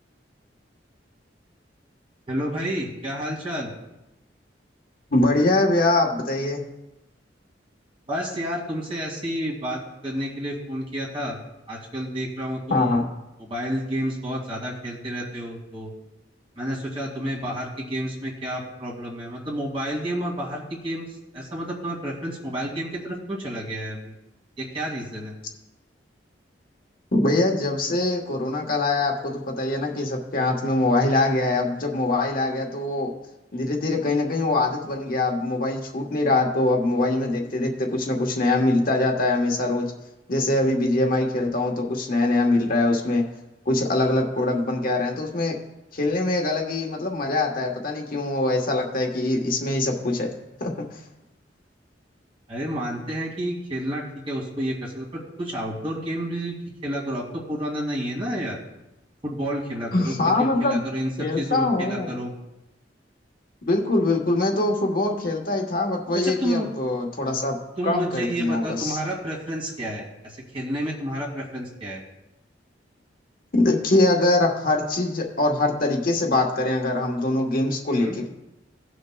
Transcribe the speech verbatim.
Hello भाई, क्या हाल चाल। बढ़िया है भैया, आप बताइए। बस यार, तुमसे ऐसी बात करने के लिए फोन किया था। आजकल देख रहा हूँ तुम हाँ हाँ। मोबाइल गेम्स बहुत ज्यादा खेलते रहते हो, तो मैंने सोचा तुम्हें बाहर की गेम्स में क्या प्रॉब्लम है, मतलब मोबाइल गेम और बाहर की गेम्स, ऐसा मतलब तुम्हें प्रेफरेंस मोबाइल गेम की तरफ क्यों चला गया है अभी, या क्या रीजन है। भैया, जब से कोरोना काल आया, आपको तो पता ही है ना कि सबके हाथ में मोबाइल आ गया है। अब जब मोबाइल आ गया तो वो धीरे धीरे कहीं ना कहीं वो आदत बन गया। अब मोबाइल छूट नहीं रहा, तो अब मोबाइल में देखते देखते कुछ ना कुछ नया मिलता जाता है हमेशा रोज। जैसे अभी बीजीएमआई खेलता हूँ तो कुछ नया नया मिल रहा है उसमें। कुछ अलग अलग प्रोडक्ट बन के आ रहे हैं, तो उसमें खेलने में एक अलग ही मतलब मजा आता है। पता नहीं क्यों वो ऐसा लगता है कि इसमें ही सब कुछ है। अरे मानते हैं कि खेलना ठीक है, उसको ये कर सकते, पर कुछ आउटडोर गेम भी खेला करो। अब तो पुराना नहीं है ना यार। फुटबॉल खेला करो, हाँ क्रिकेट खेला मतलब करो, इन सब चीजों खेलता को खेला हूँ। करो। बिल्कुल बिल्कुल, मैं तो फुटबॉल खेलता ही था, बट वही अच्छा है कि तुम अब थोड़ा सा तुम कम मुझे कर ये दिए हैं बताओ, बस। तुम्हारा प्रेफरेंस क्या है, ऐसे खेलने में तुम्हारा प्रेफरेंस क्या है। देखिए, अगर हर चीज और हर तरीके से बात करें, अगर हम दोनों गेम्स को हम्म। लेके,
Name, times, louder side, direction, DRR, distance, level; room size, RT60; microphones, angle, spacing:
voice 1, 2.3-3.7 8.1-11.4 11.7-13.0 13.4-15.9 16.6-21.1 21.3-24.1 24.6-25.3 52.5-56.6 56.8-58.6 59.2-60.1 60.4-62.3 66.1-66.7 67.8-72.0 77.9-78.2, equal, 30° right, -3 dB, 2.3 m, -30 dB
voice 2, 5.1-6.6 12.7-13.1 27.1-33.1 33.5-39.9 40.3-43.2 43.7-45.6 45.9-50.3 50.6-51.0 59.9-60.8 61.2-62.2 63.6-67.6 67.8-69.0 73.5-78.3, left 2 dB, 50° left, 1 dB, 1.2 m, -23 dB
17.0 x 6.5 x 2.3 m, 0.96 s
head